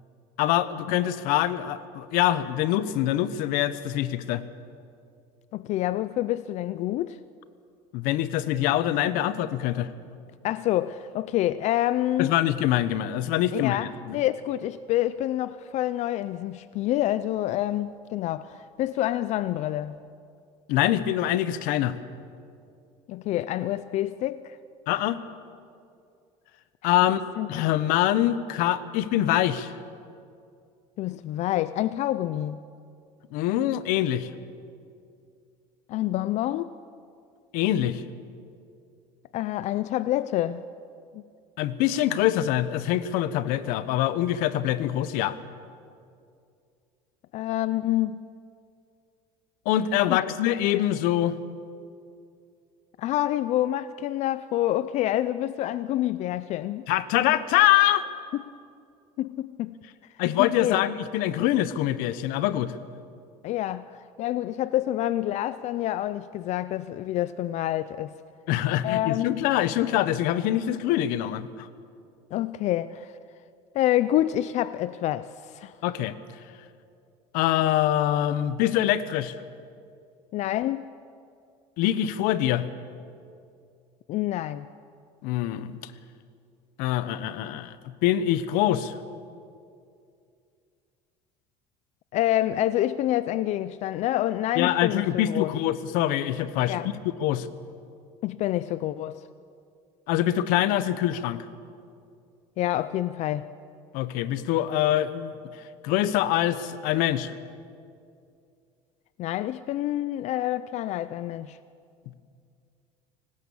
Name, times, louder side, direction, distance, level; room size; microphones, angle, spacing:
voice 1, 0.4-4.4 7.9-9.9 12.2-14.2 20.7-22.0 24.9-25.2 26.8-27.2 27.5-29.7 33.3-34.3 37.5-38.0 41.6-45.4 49.6-51.4 56.9-58.1 60.2-62.7 68.5-71.7 75.8-76.1 77.3-79.4 81.8-82.7 85.2-85.8 86.8-87.7 88.0-88.9 94.6-96.8 97.2-97.5 100.1-101.4 103.9-105.3 105.8-107.3, left 12 dB, 75° left, 1.1 m, -24 dB
voice 2, 5.5-7.2 10.4-12.3 13.5-20.0 23.1-24.6 27.0-27.1 27.4-27.5 31.0-32.7 35.9-36.7 39.3-40.6 41.1-41.2 47.3-48.2 50.0-50.4 53.0-56.9 58.3-58.4 59.2-59.8 60.4-60.8 63.4-63.8 64.2-68.1 68.8-69.4 72.3-73.1 73.7-75.8 80.3-80.9 84.1-84.7 92.1-95.5 96.6-96.9 98.2-99.2 102.6-103.5 109.2-111.6, left 13 dB, 50° left, 0.5 m, -27 dB
25.0 x 19.0 x 7.2 m
cardioid pair, 145°, 15 cm